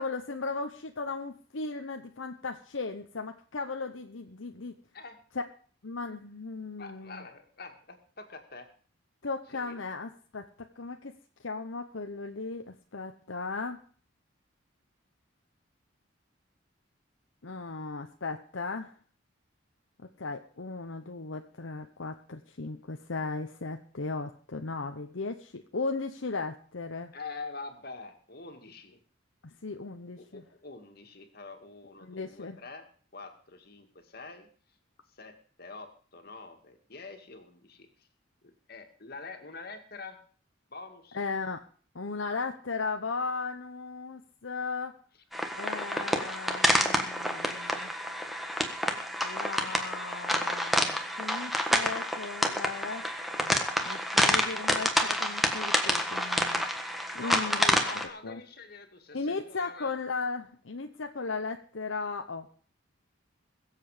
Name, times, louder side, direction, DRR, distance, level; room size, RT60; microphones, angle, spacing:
voice 1, 0.0-4.8 5.8-7.3 9.2-10.5 10.8-11.1 11.4-13.8 17.4-18.9 20.2-27.1 29.4-30.4 32.0-32.6 41.1-41.7 41.9-44.9 45.6-47.9 49.2-53.1 53.4-56.7 57.1-57.8 58.2-58.4 59.1-62.5, left 4 dB, 75° left, 5 dB, 0.9 m, -36 dB
voice 2, 6.8-8.7 9.5-9.8 27.1-29.0 30.2-34.5 35.2-37.9 38.7-40.2 40.7-41.2 57.1-59.9, left 3 dB, 50° left, 5 dB, 2.2 m, -45 dB
sound 1, 45.3-58.1, equal, ahead, 1.5 m, -28 dB
22.0 x 7.8 x 5.0 m, 0.43 s
head